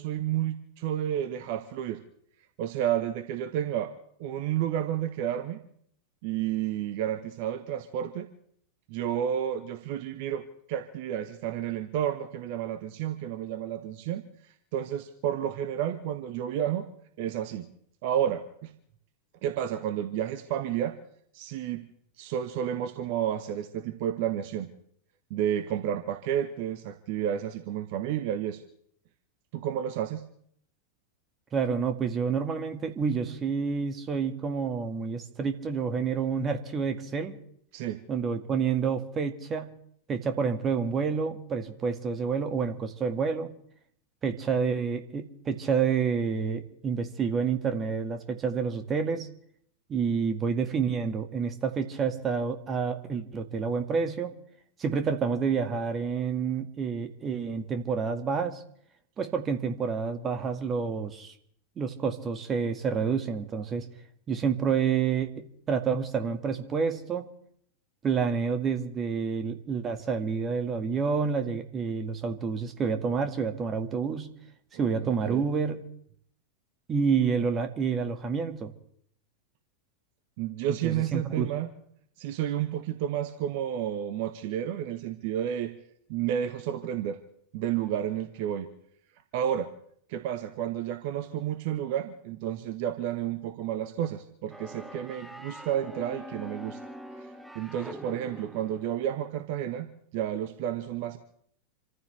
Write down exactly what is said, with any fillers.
soy mucho de dejar fluir. O sea, desde que yo tenga un lugar donde quedarme y garantizado el transporte, yo, yo fluyo y miro qué actividades están en el entorno, qué me llama la atención, qué no me llama la atención. Entonces, por lo general, cuando yo viajo, es así. Ahora, ¿qué pasa? Cuando el viaje es familiar, sí so- solemos como hacer este tipo de planeación, de comprar paquetes, actividades así como en familia y eso. ¿Tú cómo los haces? Claro, no, pues yo normalmente, uy, yo sí soy como muy estricto, yo genero un archivo de Excel Sí, donde voy poniendo fecha, fecha por ejemplo de un vuelo, presupuesto de ese vuelo, o bueno, costo del vuelo, fecha de, eh, fecha de, investigo en internet las fechas de los hoteles y voy definiendo, en esta fecha está ah, el hotel a buen precio. Siempre tratamos de viajar en, eh, en temporadas bajas, pues porque en temporadas bajas los, los costos se, se reducen. Entonces, yo siempre trato de ajustarme a un presupuesto, planeo desde la salida del avión, la lleg- eh, los autobuses que voy a tomar, si voy a tomar autobús, si voy a ok. tomar Uber y el, hola- y el alojamiento. Yo sí en Entonces ese siempre busco. tema, sí soy un poquito más como mochilero, en el sentido de me dejo sorprender del lugar en el que voy. Ahora, ¿qué pasa? Cuando ya conozco mucho el lugar, entonces ya planeo un poco más las cosas, porque sé qué me gusta de entrada y qué no me gusta. Entonces, por ejemplo, cuando yo viajo a Cartagena, ya los planes son más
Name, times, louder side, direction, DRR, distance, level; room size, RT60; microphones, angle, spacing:
voice 1, 0.0-2.0 2.6-3.9 4.2-5.6 6.2-8.3 8.9-16.9 17.2-17.7 18.0-18.7 19.4-20.9 21.3-21.8 22.2-24.7 25.3-28.6 29.5-30.2 37.7-38.0 74.7-75.5 80.4-81.7 82.2-85.7 86.1-87.2 87.5-88.7 89.3-89.7 90.1-96.8 97.2-97.3 97.5-101.2, right 10 dB, 50° right, 9 dB, 1.1 m, -31 dB
voice 2, 31.5-37.4 38.1-39.8 40.1-43.6 44.2-49.3 49.9-54.3 54.8-58.6 59.2-61.3 61.8-63.9 64.3-67.3 68.0-74.3 74.7-75.8 76.9-78.7 80.8-81.5, right 6 dB, 25° right, 7 dB, 1.8 m, -29 dB
sound 1, 94.5-99.3, equal, ahead, 1.2 m, -44 dB
28.0 x 14.5 x 3.4 m, 0.67 s
figure-of-eight pair, 90°, 0 cm